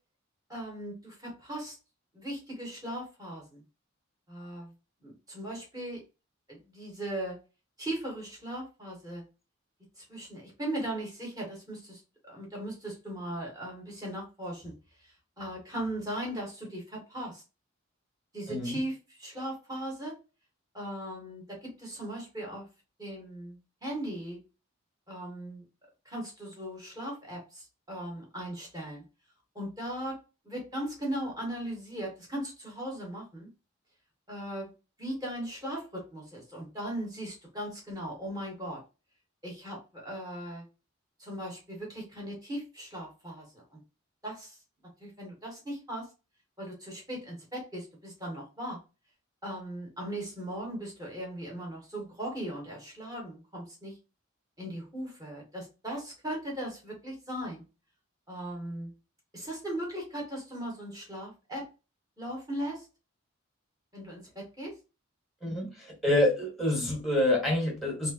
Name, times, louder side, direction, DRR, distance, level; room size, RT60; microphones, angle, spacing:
voice 1, 0.5-1.8 2.1-3.6 4.3-4.7 5.0-6.0 6.5-7.4 7.8-9.2 10.0-14.7 15.0-17.4 18.3-20.2 20.7-22.6 23.0-24.4 25.1-25.6 26.0-29.0 29.5-30.2 30.4-33.5 34.3-34.7 35.0-38.8 39.4-40.6 41.2-43.8 44.2-44.6 45.0-46.1 46.6-48.8 49.4-54.0 54.6-57.6 58.3-58.9 59.3-61.7 62.2-62.9 63.9-64.7, right 1 dB, 20° right, -2 dB, 1.4 m, -38 dB
voice 2, 18.5-18.8 65.4-65.7 66.0-68.1, left 1 dB, ahead, -1 dB, 1.4 m, -26 dB
3.2 x 2.6 x 2.8 m, 0.30 s
head